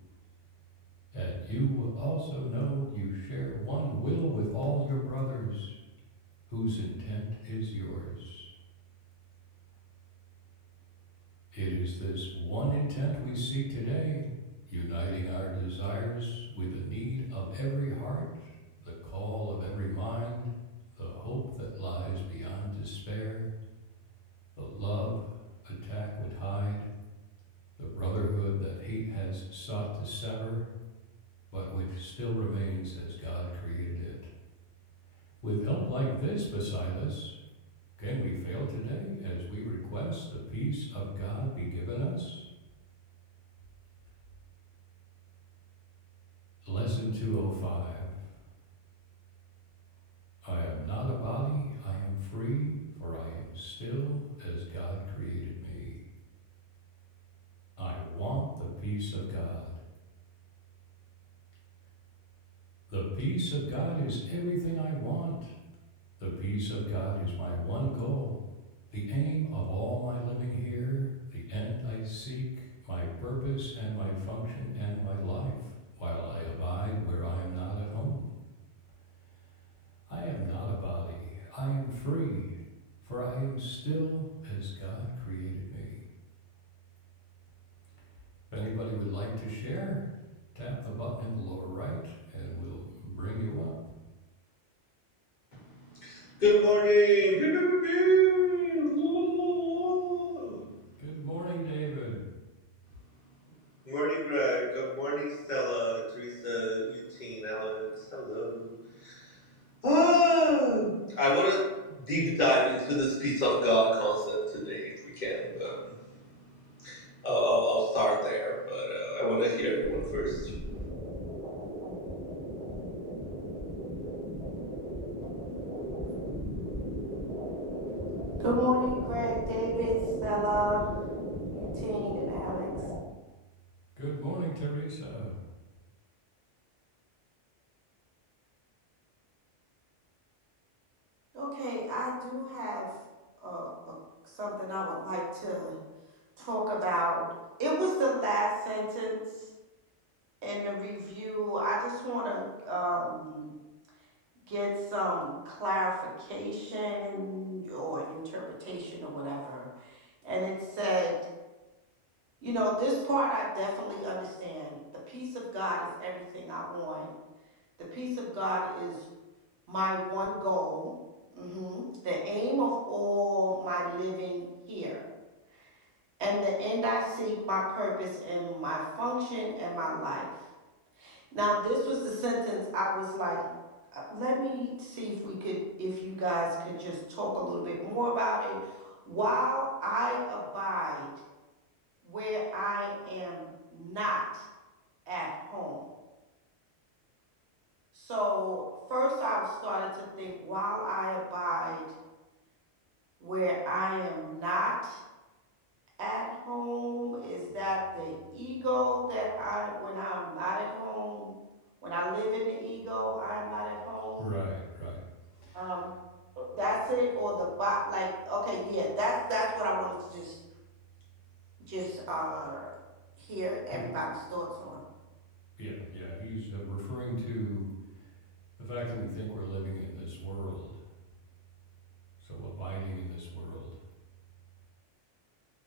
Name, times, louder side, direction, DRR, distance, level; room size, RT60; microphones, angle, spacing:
voice 1, 1.1-5.8 6.5-8.5 11.5-14.3 14.7-18.5 18.8-20.5 20.9-23.5 24.6-25.4 25.6-26.9 27.8-30.6 31.5-34.3 35.4-37.4 38.0-42.5 46.6-48.3 50.4-56.0 57.8-59.7 62.9-65.6 66.2-68.4 68.9-78.3 80.1-82.6 83.0-86.0 88.5-90.1 90.5-93.8 101.0-102.2 134.0-135.4 214.2-215.0 215.3-215.7 216.9-217.0 223.7-223.9 225.6-227.7 228.0-228.1 228.6-230.8 232.2-233.8, right 1 dB, 70° left, -5 dB, 1.0 m, -34 dB
voice 2, 96.0-100.7 103.9-108.7 109.0-109.1 109.8-111.7 112.1-114.9 115.2-115.9 116.8-120.5, equal, 45° left, -7 dB, 0.8 m, -27 dB
sound 1, 119.8-133.0, equal, 35° right, 0.6 m, -36 dB
voice 3, 128.4-130.9 131.5-132.7 141.3-142.9 143.4-144.0 144.2-145.8 146.4-147.3 147.6-149.5 150.4-153.5 154.5-161.2 162.4-167.1 167.8-169.1 169.7-170.9 171.3-175.0 176.2-180.3 181.0-183.5 183.9-191.1 192.0-194.5 195.1-195.9 197.9-201.9 203.2-205.0 206.0-211.3 211.8-214.3 215.5-215.9 216.4-220.4 221.7-222.7 223.2-224.8, equal, 70° right, -3 dB, 0.8 m, -32 dB
2.2 x 2.2 x 2.5 m, 1.1 s
omnidirectional pair, 1.2 m